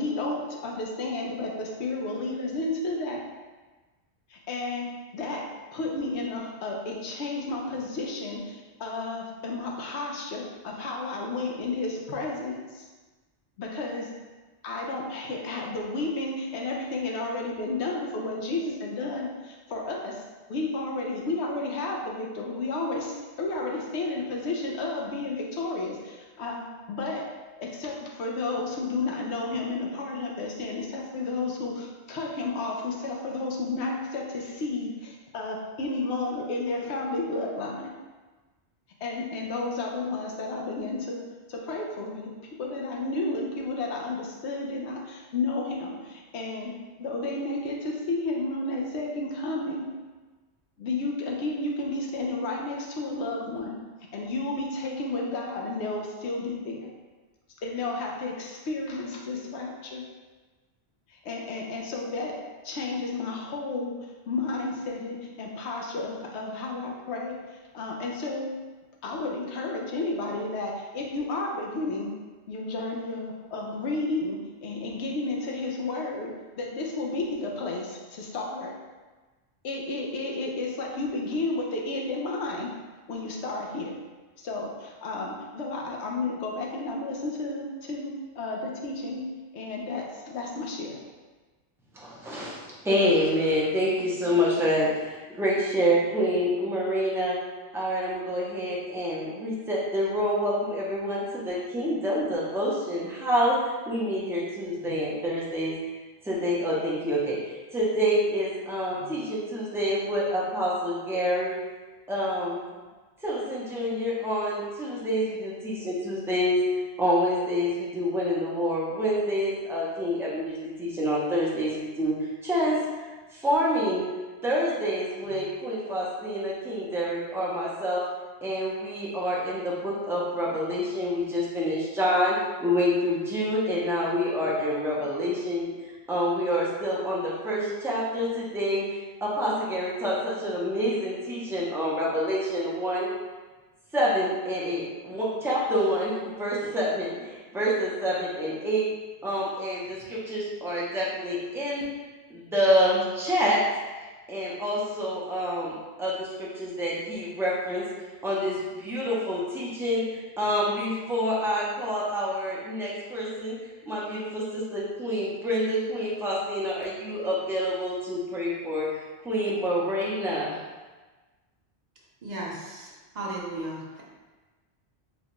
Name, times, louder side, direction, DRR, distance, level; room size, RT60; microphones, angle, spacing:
voice 1, 0.0-3.2 4.3-5.4 5.7-8.5 8.8-12.9 13.6-14.1 14.6-20.2 20.5-27.2 27.6-37.9 39.0-42.3 42.6-49.9 50.8-53.8 54.1-56.9 57.6-60.0 61.1-62.4 62.6-64.0 64.3-67.3 67.7-68.5 69.0-72.1 72.5-76.3 76.6-78.7 79.6-82.7 83.1-83.9 84.4-89.2 89.5-91.0, left 3 dB, 80° left, -1 dB, 0.9 m, -32 dB
voice 2, 91.9-92.6 92.8-97.4 97.7-105.8 106.2-111.6 112.1-112.6 113.2-116.6 117.0-122.2 122.4-122.8 123.3-124.1 124.4-128.0 128.4-135.7 136.1-143.1 143.9-148.8 149.2-151.9 152.3-153.6 154.3-157.9 158.2-163.6 163.9-168.9 169.2-170.5, equal, 5° right, -6 dB, 0.5 m, -27 dB
voice 3, 172.2-174.0, right 1 dB, 45° right, -3 dB, 0.7 m, -35 dB
4.2 x 2.2 x 2.9 m, 1.3 s
omnidirectional pair, 1.1 m